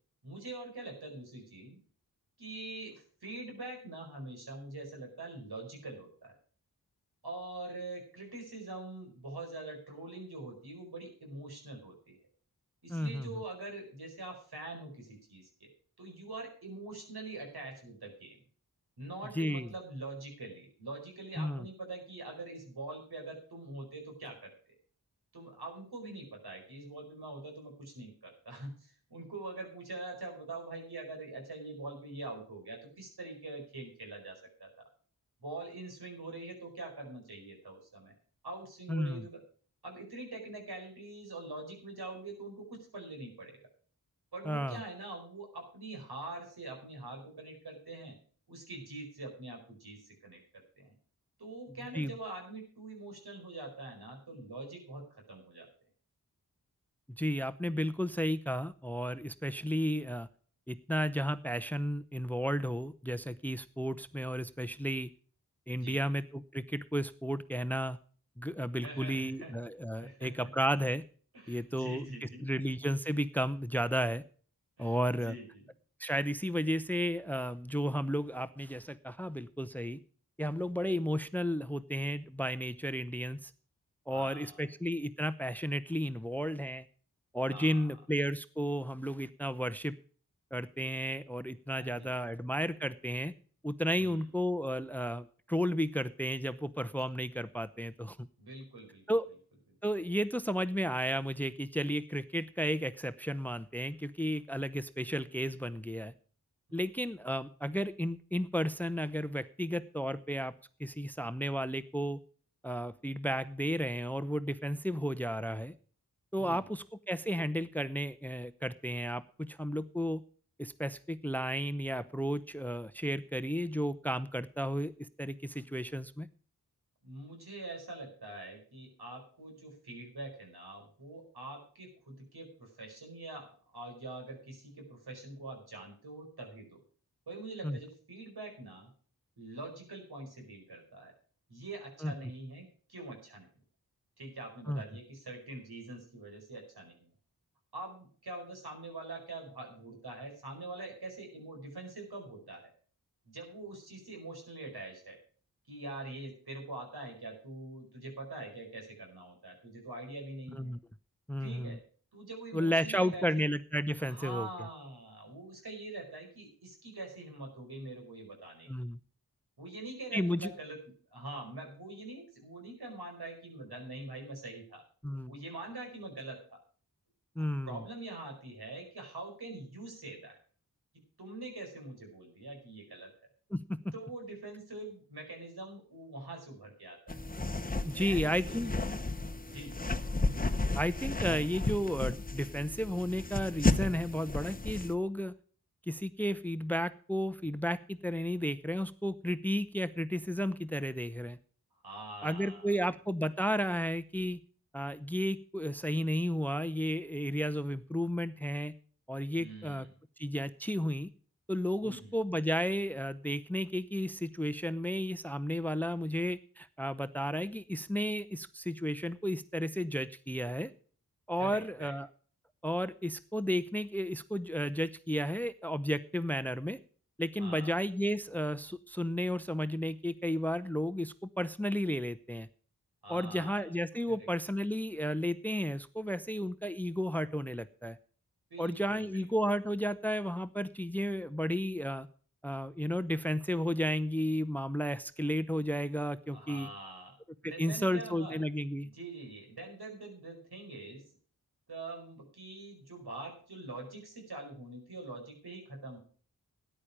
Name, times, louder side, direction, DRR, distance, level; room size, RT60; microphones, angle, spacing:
voice 1, 0.2-1.8 2.4-6.4 7.2-12.2 12.8-18.4 19.0-24.5 25.3-34.8 35.4-38.1 38.4-39.4 39.8-43.7 44.3-48.2 48.5-50.9 51.4-55.7 65.8-66.1 68.8-69.5 70.0-70.5 71.3-72.6 74.8-75.7 84.1-84.7 87.5-87.9 91.8-92.2 94.0-94.3 98.4-99.0 116.4-116.6 127.0-136.8 137.3-138.9 139.4-141.1 141.5-143.6 144.2-147.1 147.7-152.7 153.2-155.2 155.7-160.7 161.4-161.8 162.1-163.4 164.1-168.7 169.6-174.8 175.3-176.6 177.4-180.4 181.2-183.1 183.9-187.2 187.8-188.8 189.4-189.9 201.8-202.8 209.4-209.9 211.8-212.1 221.4-221.9 227.4-227.7 233.0-233.7 234.1-234.3 238.5-239.2 246.3-247.1 247.4-248.4 248.8-251.0 251.7-256.0, right 2 dB, 85° right, 2 dB, 5.0 m, -44 dB
voice 2, 12.9-13.3 19.3-19.7 21.4-21.7 38.9-39.2 44.4-44.8 51.9-52.1 57.2-60.3 60.7-65.1 65.7-68.0 68.4-71.0 71.5-74.2 74.8-75.4 76.0-80.0 80.4-83.5 84.1-86.8 87.3-89.9 90.5-93.3 93.6-98.3 99.1-99.2 99.8-106.1 106.7-110.5 110.8-112.2 112.6-115.7 116.3-120.2 120.6-126.3 137.6-137.8 142.0-142.1 144.7-144.8 160.5-160.8 161.3-161.8 162.5-164.5 168.7-169.0 170.1-170.5 175.0-175.3 177.4-177.8 183.5-183.8 187.8-188.7 190.7-195.3 195.9-201.4 202.2-204.4 204.7-208.7 209.1-209.9 210.2-211.1 211.5-220.7 221.3-222.1 222.6-226.8 227.2-232.5 233.1-238.0 238.6-242.1 242.4-246.7 247.4-248.9, equal, 5° left, 15 dB, 0.6 m, -33 dB
sound 1, 187.1-194.9, left 2 dB, 25° left, 1.0 m, -33 dB
13.5 x 10.5 x 5.0 m, 0.43 s
wide cardioid pair, 55°, 37 cm